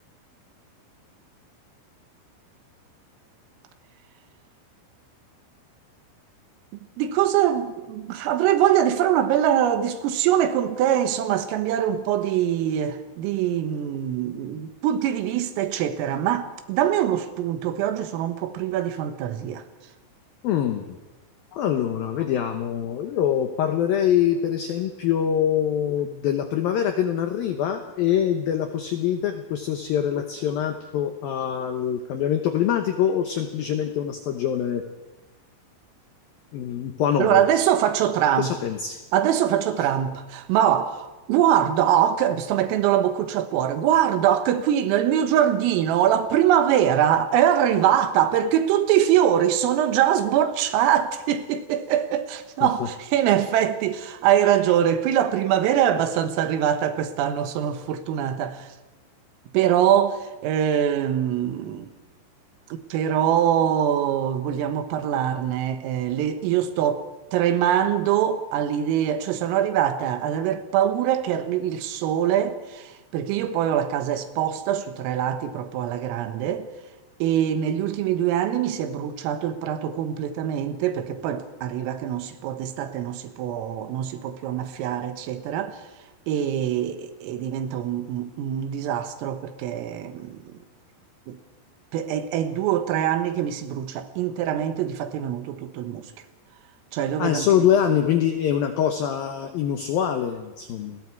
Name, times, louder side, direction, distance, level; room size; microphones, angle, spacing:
voice 1, 7.0-19.6 37.2-38.5 39.1-58.7 59.5-61.9 62.7-67.1 67.3-76.7 77.2-85.8 86.3-90.6 91.3-91.4 91.9-96.1 96.9-97.7, right 10 dB, 85° right, 4.0 m, -23 dB
voice 2, 20.4-21.0 21.5-34.8 36.5-37.4 38.4-39.0 97.2-101.0, left 9 dB, 85° left, 2.1 m, -24 dB
29.5 x 21.0 x 4.7 m
omnidirectional pair, 5.8 m